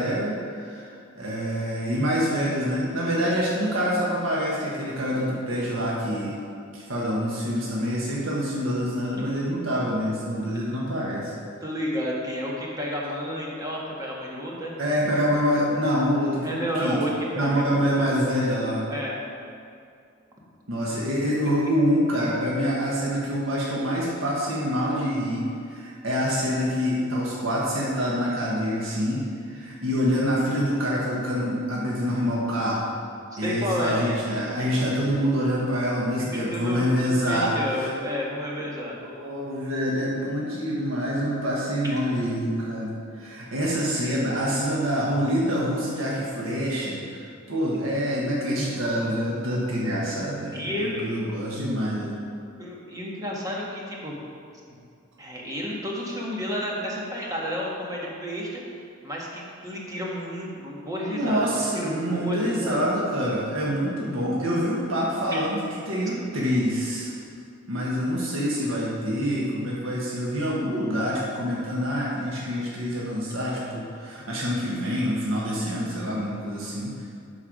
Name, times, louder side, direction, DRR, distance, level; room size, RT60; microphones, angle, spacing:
voice 1, 0.0-6.4 6.7-11.3 14.8-16.5 16.8-17.0 17.3-18.8 20.7-32.8 33.4-37.9 39.0-52.2 61.1-67.1 67.7-77.1, equal, 80° right, -5 dB, 1.5 m, -26 dB
voice 2, 11.6-14.7 16.4-17.6 18.9-19.1 33.4-34.2 36.5-38.9 41.8-41.9 48.1-48.2 50.5-51.1 52.6-54.1 54.7-54.8 55.2-58.6 59.0-61.5 61.8-62.8 65.3-65.4, equal, 20° right, -4 dB, 1.5 m, -31 dB
12.0 x 4.8 x 5.0 m, 2.3 s
head